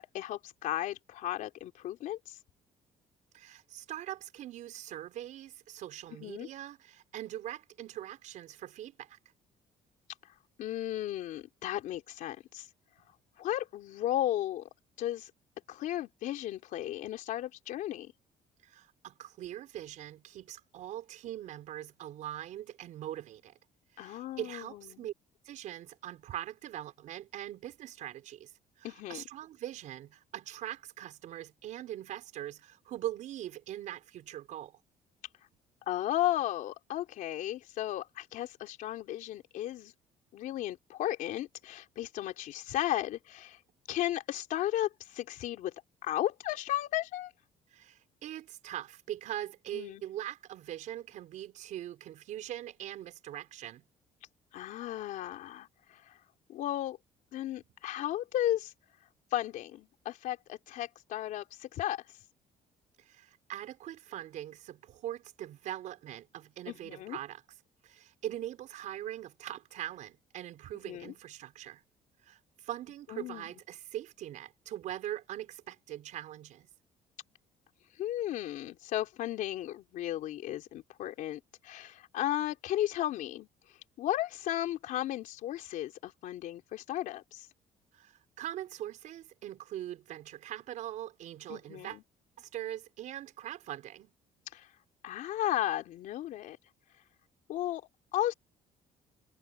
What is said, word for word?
It helps guide product improvements? Startups can use surveys, social Hmm. media, and direct interactions for feedback. Mm, that makes sense. What role does a clear vision play in a startup's journey? A clear vision keeps all team members aligned and motivated. It helps Oh. make decisions on product development and business strategies. A Hmm. strong vision attracts customers and investors who believe in that future goal. Oh, okay. So I guess a strong vision is really important based on what you said. Can a startup succeed without a strong It's tough because a vision? lack of vision can lead to confusion and misdirection. Ah, well, then how does funding affect a tech startup success? Adequate funding supports development of innovative Hmm. products. It enables hiring of top talent and improving Hmm. infrastructure. Funding provides Mm. a safety net to weather unexpected challenges. Hmm. So funding really is important. Uh, can you tell me what are some common sources of funding for startups? Common sources include venture capital, angel Hmm. investors, and crowdfunding. Ah, noted. Well, also,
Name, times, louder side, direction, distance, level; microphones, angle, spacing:
voice 1, 0.0-2.4 6.1-6.5 10.6-12.7 13.4-14.7 15.0-15.3 15.7-18.1 24.0-25.1 28.8-29.2 35.9-39.9 40.3-43.6 43.9-45.7 46.0-47.3 49.7-50.0 54.5-56.1 56.5-57.0 57.3-58.7 59.3-62.0 66.7-67.2 70.8-71.1 73.1-73.5 78.0-83.5 84.0-87.5 91.5-92.0 94.5-94.7 95.0-96.6 97.5-98.3, left 13 dB, 65° left, 3.5 m, -35 dB
voice 2, 3.3-9.2 18.6-23.5 23.9-25.1 25.5-34.8 47.7-53.8 63.0-67.4 67.8-71.8 72.2-76.7 87.9-92.0 92.4-94.1, right 12 dB, 60° right, 5.4 m, -42 dB
cardioid pair, 170°, 15 cm